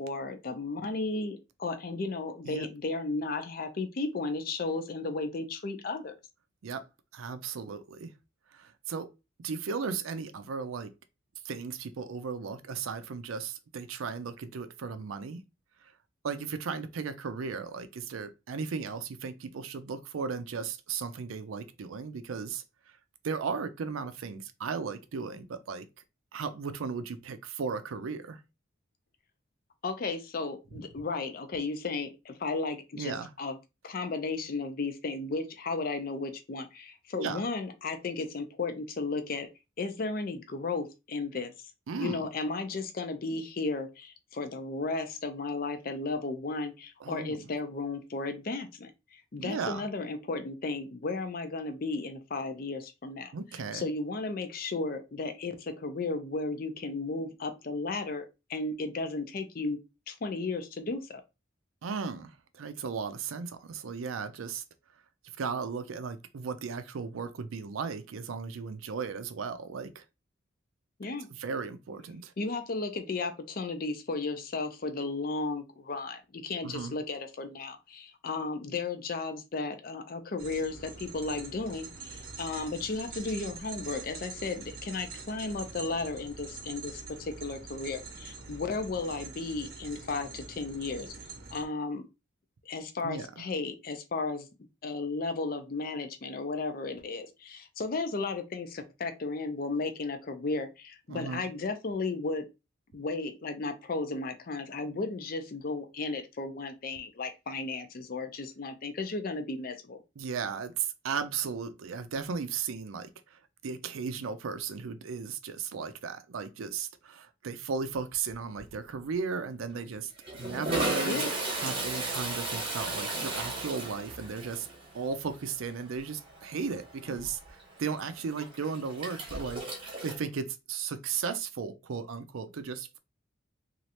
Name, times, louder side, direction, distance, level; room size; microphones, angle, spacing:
voice 1, 0.0-6.2 29.8-33.6 33.8-39.5 39.8-41.5 42.0-59.8 60.1-61.2 71.0-71.3 72.4-91.1 91.5-92.0 92.7-94.5 94.8-102.5 102.9-110.0 121.0-121.3, left 3 dB, 45° left, 0.5 m, -34 dB
voice 2, 7.1-8.1 8.5-9.1 9.4-10.9 11.4-15.4 15.8-15.9 16.2-22.6 23.2-25.9 26.3-28.4 32.9-33.3 37.2-37.4 41.9-42.3 47.0-47.5 49.4-49.9 53.3-53.9 61.8-64.6 65.4-70.0 71.0-72.3 76.6-76.9 93.0-93.4 101.1-101.4 110.2-121.2 121.6-124.7 124.9-129.6 130.0-133.0, right 5 dB, 85° right, 0.4 m, -36 dB
sound 1, 80.4-91.6, right 4 dB, 50° right, 0.7 m, -45 dB
Toilet flush, 117.9-118.3 118.6-118.7 119.7-130.2, right 2 dB, 25° right, 1.0 m, -35 dB
3.1 x 2.5 x 2.8 m
head